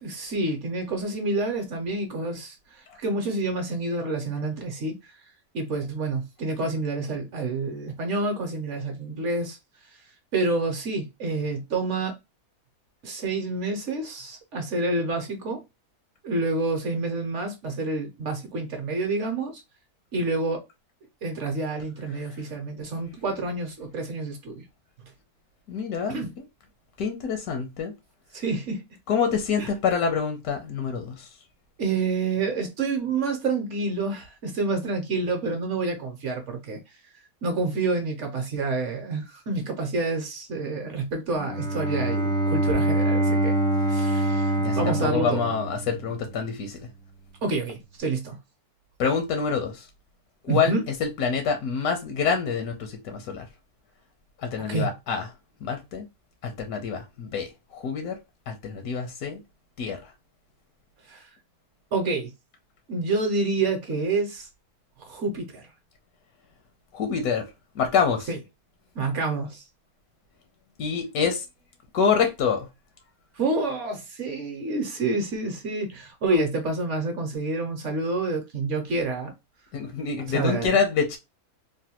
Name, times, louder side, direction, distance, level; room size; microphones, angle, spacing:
voice 1, 0.0-5.1 5.5-9.6 10.3-12.2 13.0-15.6 16.2-19.6 20.1-20.6 21.2-24.6 26.1-26.3 28.3-28.8 29.6-29.7 31.8-36.8 37.4-43.5 43.9-45.5 47.4-48.4 50.5-50.8 54.7-54.9 61.1-61.3 61.9-62.3 62.9-64.5 65.0-65.6 68.3-68.4 68.9-69.6 73.4-79.3 80.2-80.8, right 3 dB, 60° right, 0.9 m, -28 dB
voice 2, 25.7-26.2 27.0-27.9 29.1-31.2 44.6-46.7 49.0-49.8 50.4-50.7 51.0-53.4 54.4-55.2 55.6-56.0 56.4-57.5 57.7-58.2 58.5-59.4 59.8-60.0 66.9-67.4 67.8-68.3 70.8-71.4 71.9-72.7 79.7-81.2, left 6 dB, 80° left, 1.1 m, -26 dB
Bowed string instrument, 41.4-46.4, right 1 dB, 5° left, 0.3 m, -25 dB
3.2 x 2.2 x 2.8 m
omnidirectional pair, 1.6 m